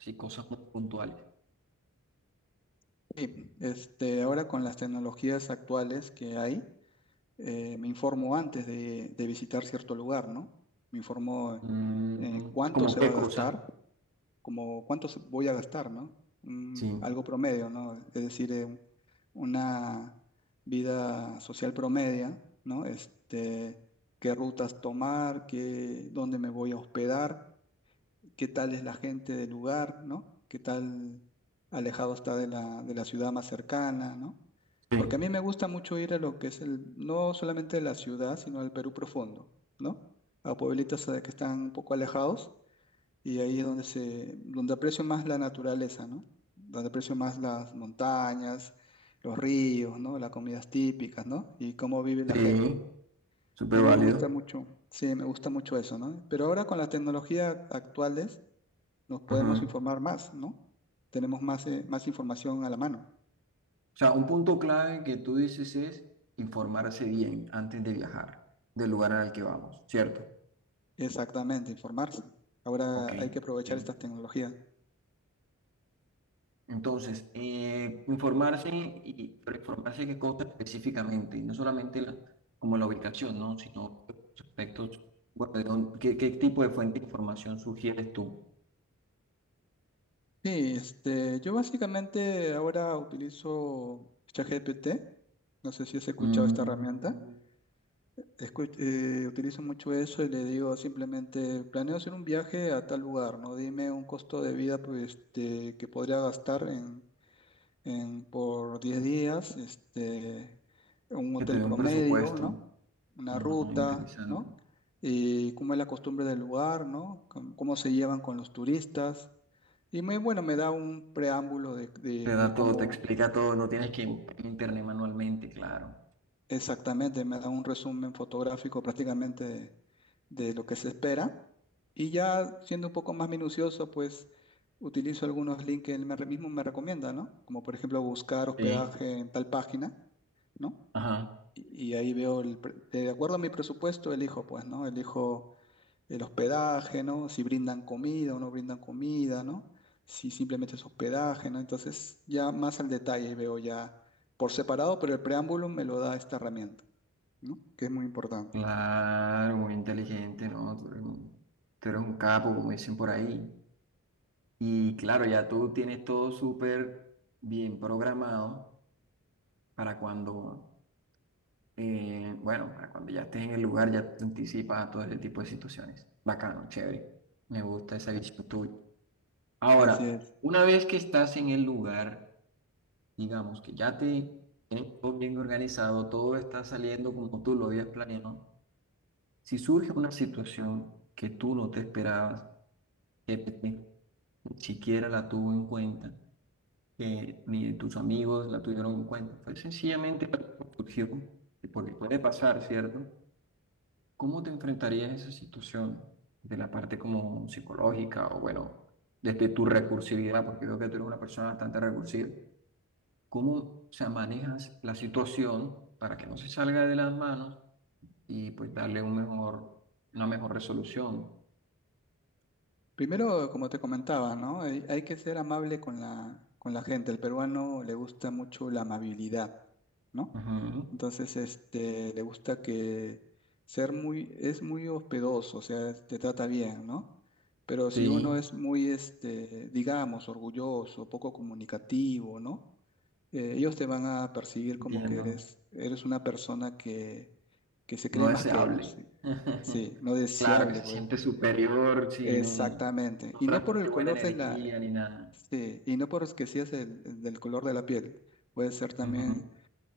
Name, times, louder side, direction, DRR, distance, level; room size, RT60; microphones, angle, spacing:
voice 1, 0.0-0.4 0.7-1.1 11.6-13.5 16.8-17.0 34.9-35.1 52.3-52.8 53.6-54.2 59.3-59.7 64.0-66.0 66.4-68.4 68.8-70.2 72.9-73.3 73.7-73.9 76.7-80.3 80.7-82.2 82.6-83.9 84.6-84.9 85.4-88.3 96.2-97.3 111.4-112.6 113.3-114.5 122.2-125.9 138.6-138.8 140.9-141.3 158.5-161.3 161.8-163.5 164.6-166.9 167.4-168.6 169.8-170.6 171.8-176.0 176.3-177.0 177.5-178.7 179.6-180.0 180.4-182.2 183.2-184.3 184.7-188.4 189.5-190.8 191.2-192.4 193.3-193.8 194.6-196.1 197.0-200.3 200.9-201.2 201.7-203.1 204.2-206.0 206.4-208.7 209.2-212.3 213.3-215.7 216.0-217.5 218.3-219.7 220.1-221.3 230.3-230.9 238.0-238.3 244.9-245.4 248.1-248.9 249.2-249.8 250.4-252.8 253.3-255.3 259.0-259.4, right 3 dB, 65° right, 7 dB, 2.2 m, -31 dB
voice 2, 3.2-6.6 7.4-10.5 10.9-11.6 12.2-13.5 14.4-16.1 16.4-18.8 19.3-20.1 20.7-22.4 22.6-23.7 24.2-27.4 28.4-30.2 30.5-31.2 31.7-34.3 35.1-39.4 39.8-39.9 40.4-42.5 43.2-46.2 46.6-48.7 49.2-52.6 53.7-58.3 59.1-60.5 61.1-63.0 71.0-72.3 72.6-74.5 90.4-94.0 94.3-95.0 95.6-97.1 98.4-107.0 107.8-110.5 111.1-112.5 113.2-114.4 115.0-119.2 119.9-123.0 126.5-129.7 130.3-131.3 132.0-134.2 134.8-139.9 140.6-140.7 141.6-145.4 146.1-149.6 150.1-153.9 154.4-156.7 157.4-158.5 179.8-180.2 223.0-226.4 226.6-229.5 230.1-230.3 231.0-233.2 233.7-237.0 237.7-242.6 243.3-245.4 245.7-247.3 247.9-248.7 249.7-251.0 252.2-254.6 255.5-258.1 258.6-259.4, left 2 dB, 25° left, 10 dB, 1.3 m, -33 dB
26.5 x 19.5 x 7.3 m, 0.66 s
head